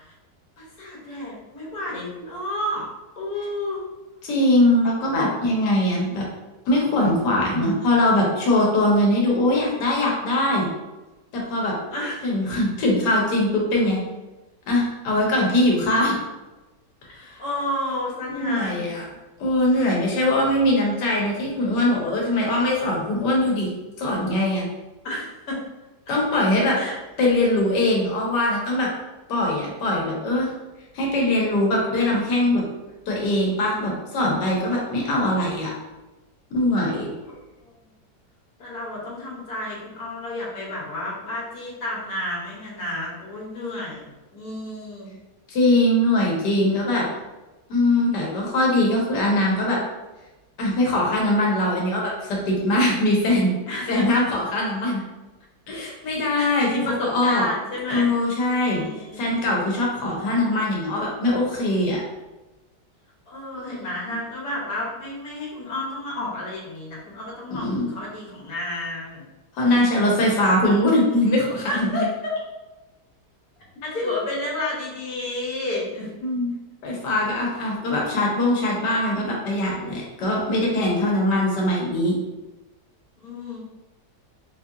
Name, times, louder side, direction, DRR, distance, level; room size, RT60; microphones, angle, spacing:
voice 1, 0.6-2.8 3.2-3.8 11.9-12.3 17.4-18.9 20.2-20.3 25.0-25.6 26.7-27.0 37.6-37.7 38.6-45.1 53.7-54.2 56.4-58.1 58.7-59.3 63.3-69.2 69.6-70.3 71.7-72.4 73.8-76.1 83.2-83.6, left 1 dB, 65° left, -5 dB, 1.5 m, -31 dB
voice 2, 4.2-6.2 6.7-10.7 11.3-11.7 12.2-14.0 14.7-16.2 17.2-17.4 18.3-19.0 19.4-23.7 24.0-24.7 26.1-26.8 27.2-28.9 29.3-30.5 30.9-32.6 33.1-35.7 36.5-37.1 45.5-47.1 47.7-49.8 50.6-53.5 53.9-55.0 55.7-57.5 57.9-58.8 59.1-62.0 63.7-64.2 67.5-67.9 69.5-72.0 76.2-76.5 76.8-82.1, left 1 dB, 80° left, -2 dB, 1.5 m, -21 dB
4.2 x 2.7 x 2.4 m, 1.1 s
omnidirectional pair, 1.8 m